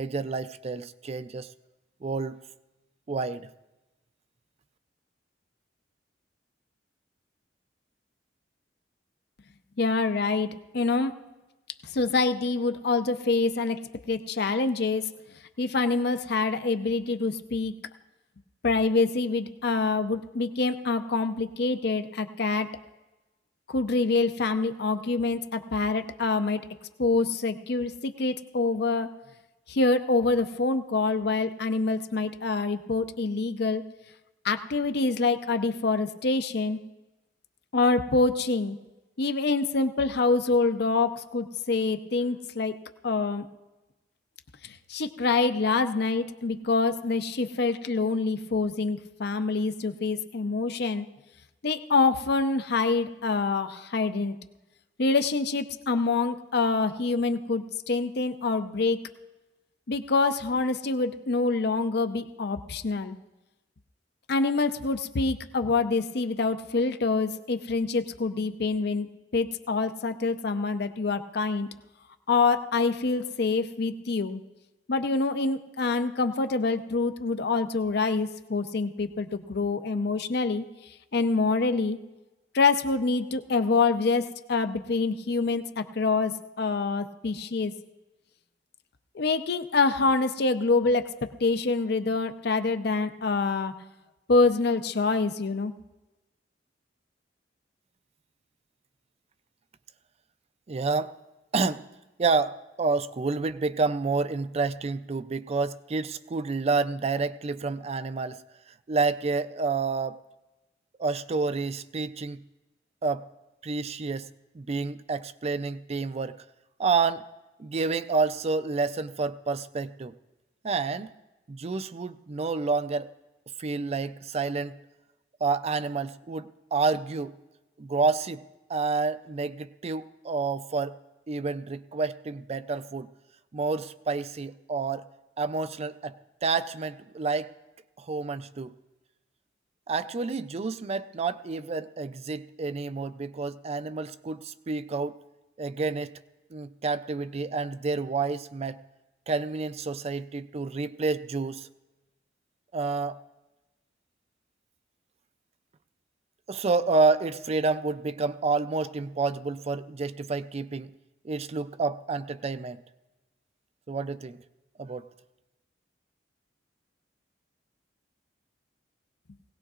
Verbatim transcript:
major lifestyle changes worldwide. Yeah, right. You know, society would also face unexpected challenges if animals had ability to speak. Privacy would, uh, would become uh, complicated. A cat could reveal family arguments. A parrot uh, might expose secure secrets over heard over the phone call, while animals might uh, report illegal activities like uh, deforestation or poaching. Even simple household dogs could say things like, um, she cried last night because the, she felt lonely, forcing families to face emotion they often hide, uh, hidn't. Relationships among uh, human could strengthen or break because honesty would no longer be optional. Animals would speak of what they see without filters. If friendships could deepen when pets also tell someone that you are kind or I feel safe with you. But you know, in uncomfortable truth would also rise, forcing people to grow emotionally and morally. Trust would need to evolve just uh, between humans across uh, species, making a honesty a global expectation rather, rather than a personal choice, you know. Yeah, yeah. Uh, school will become more interesting too because kids could learn directly from animals, like a, uh, a stories teaching a precious being explaining teamwork and giving also lesson for perspective. And Jews would no longer feel like silent uh, animals would argue, gossip, and negative uh, for even requesting better food, more spicy, or emotional attachment like humans do. Actually, Jews might not even exist anymore because animals could speak out against mm, captivity and their voice might convenience society to replace Jews. Uh, So uh, its freedom would become almost impossible for justify keeping its look up entertainment. So what do you think about it?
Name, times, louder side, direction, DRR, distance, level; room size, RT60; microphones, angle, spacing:
voice 1, 0.0-1.5 2.0-2.4 3.1-3.5 100.7-101.2 101.5-101.8 102.2-108.4 108.9-110.2 111.0-112.4 113.0-113.2 113.6-114.3 114.5-116.3 116.8-117.2 117.6-120.1 120.6-121.1 121.5-123.1 123.6-124.8 125.4-127.3 127.8-128.4 128.7-131.0 131.3-133.1 133.5-135.0 135.4-136.1 136.4-137.5 138.0-138.7 139.9-145.2 145.6-146.2 146.5-148.8 149.3-151.7 152.7-153.2 156.5-160.9 161.2-162.8 163.9-164.4 164.8-165.1, right 4 dB, 35° right, 13 dB, 0.4 m, -29 dB
voice 2, 9.8-11.1 11.9-13.8 14.1-15.1 15.6-17.7 18.6-22.7 23.7-26.6 27.0-29.1 29.7-33.8 34.4-36.8 37.7-38.8 39.2-42.7 43.0-43.4 44.6-51.1 51.6-54.4 55.0-59.1 59.9-63.2 64.3-69.1 69.3-71.7 72.3-74.4 74.9-80.6 81.1-82.0 82.5-87.7 89.1-93.7 94.3-95.7, left 3 dB, 65° left, 9 dB, 0.6 m, -26 dB
21.0 x 17.5 x 2.4 m, 1.1 s
head